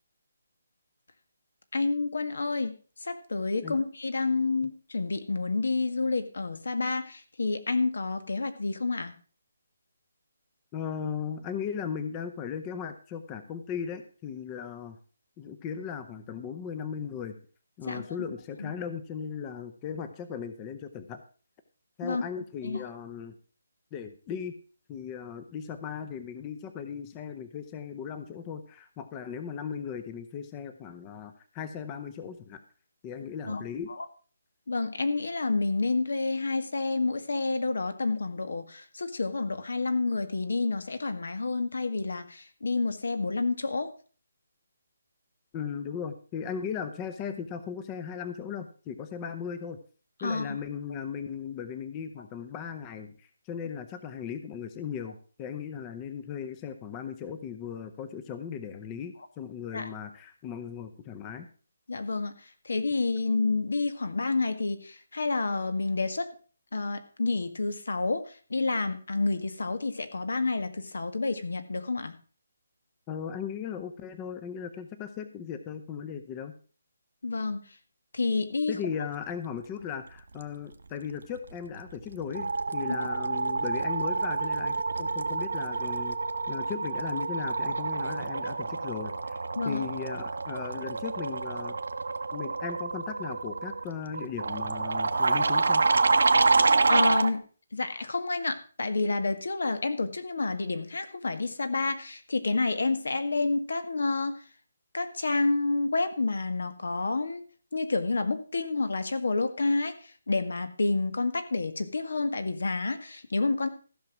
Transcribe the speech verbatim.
Anh Quân ơi, sắp tới Anh công ty đang chuẩn bị muốn đi du lịch ở Sapa thì anh có kế hoạch gì không ạ? ờ, anh nghĩ là mình đang phải lên kế hoạch cho cả công ty đấy thì là dự kiến là khoảng tầm bốn mươi năm mươi người. Ờ, Dạ số vâng. lượng sẽ khá đông cho nên là kế hoạch chắc là mình phải lên cho cẩn thận. Theo Vâng, anh thế thì ạ. ờ, để đi thì ờ, đi Sapa thì mình đi chắc là đi xe mình thuê xe bốn lăm chỗ thôi, hoặc là nếu mà năm mươi người thì mình thuê xe khoảng uh, hai xe ba mươi chỗ chẳng hạn, thì anh nghĩ là hợp lý. Vâng, em nghĩ là mình nên thuê hai xe, mỗi xe đâu đó tầm khoảng độ sức chứa khoảng độ hai lăm người thì đi nó sẽ thoải mái hơn thay vì là đi một xe bốn lăm chỗ. Ừ, đúng rồi, thì anh nghĩ là xe xe thì cho không có xe hai lăm chỗ đâu, chỉ có xe ba mươi thôi. Với lại là Ờ, mình à, mình bởi vì mình đi khoảng tầm ba ngày, cho nên là chắc là hành lý của mọi người sẽ nhiều, thì anh nghĩ rằng là nên thuê cái xe khoảng ba mươi chỗ thì vừa có chỗ trống để để hành lý cho mọi người dạ, mà mọi người ngồi cũng thoải mái. dạ vâng ạ. Thế thì đi khoảng ba ngày thì hay là mình đề xuất ờ, nghỉ thứ sáu đi làm, à nghỉ thứ sáu thì sẽ có ba ngày là thứ sáu, thứ bảy, chủ nhật được không ạ? ờ, anh nghĩ là ok thôi, anh nghĩ là chắc các sếp cũng duyệt thôi, không vấn đề gì đâu. Vâng, thì đi Thế thì không. à, anh hỏi một chút là ờ, tại vì đợt trước em đã tổ chức rồi ấy, thì là ừm, bởi vì anh mới vào cho nên là anh không không không biết là ừm, là trước mình đã làm như thế nào, thì anh có nghe nói là em đã tổ chức rồi. Thì Vâng, ờ, ờ, lần trước mình ờ, mình em có contact nào của các ờ, địa điểm mà Hoàng đi trúng không? ờ, dạ không anh ạ, tại vì là đợt trước là em tổ chức nhưng mà địa điểm khác không phải đi Sapa thì cái này em sẽ lên các ờ, các trang web mà nó có như kiểu như là Booking hoặc là Traveloka ấy để mà tìm contact để trực tiếp hơn tại vì giá nếu mà con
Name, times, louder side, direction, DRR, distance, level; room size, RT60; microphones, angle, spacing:
voice 1, 1.7-2.7 3.0-9.1 17.9-18.1 18.6-18.7 22.0-22.2 22.6-22.8 33.5-34.1 34.7-43.9 50.2-50.6 59.7-59.9 61.9-66.3 66.7-72.1 77.2-77.7 78.1-78.8 83.0-83.1 89.6-89.8 96.5-97.4 97.7-104.4 104.9-107.4 107.7-113.7, left 3 dB, 80° left, 10 dB, 1.8 m, -29 dB
voice 2, 10.7-15.0 15.4-17.4 17.8-21.2 22.0-23.3 23.9-24.5 24.9-32.6 33.0-33.9 45.5-49.8 50.2-61.5 73.1-76.5 78.7-86.2 86.5-89.4 89.6-91.8 92.3-95.8, left 7 dB, 15° left, 10 dB, 0.7 m, -37 dB
sqeaking whining bubbles in water with burst, 81.5-81.8 82.1-97.3, right 3 dB, 80° right, 1.1 m, -27 dB
15.0 x 5.9 x 6.0 m, 0.40 s
hypercardioid pair, 170°, 0 cm